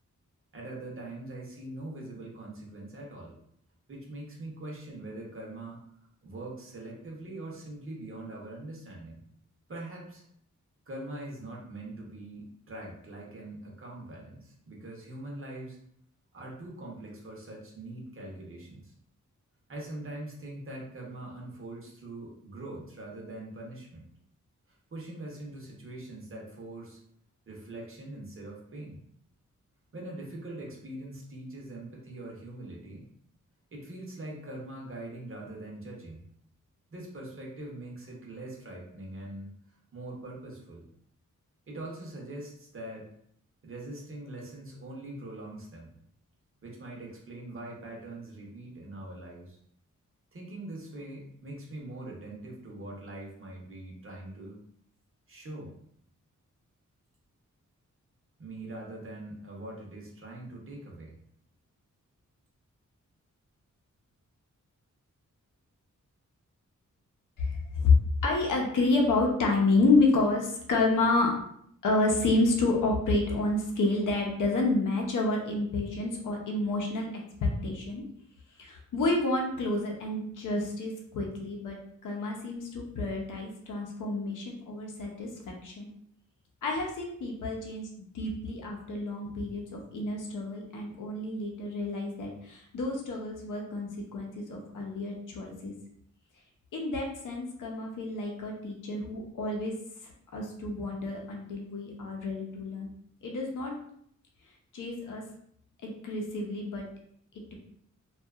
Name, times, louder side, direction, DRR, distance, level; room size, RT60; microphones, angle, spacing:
voice 1, 0.5-3.4 3.9-5.8 6.2-9.2 9.7-10.2 10.9-15.8 16.3-18.9 19.7-24.1 24.7-27.0 27.5-29.0 29.9-33.0 33.7-36.2 36.9-39.5 39.9-40.8 41.7-43.1 43.6-45.9 46.6-49.6 50.3-54.6 55.3-55.7 58.4-61.1, right 1 dB, 45° right, -2 dB, 0.7 m, -42 dB
voice 2, 67.4-67.9 68.2-71.4 71.8-78.0 78.6-81.8 82.0-85.9 86.6-95.7 96.7-99.8 100.3-102.9 103.2-103.7 104.7-105.2 105.8-106.8, left 2 dB, 85° left, 0 dB, 0.6 m, -29 dB
2.7 x 2.3 x 2.3 m, 0.67 s
wide cardioid pair, 150°, 31 cm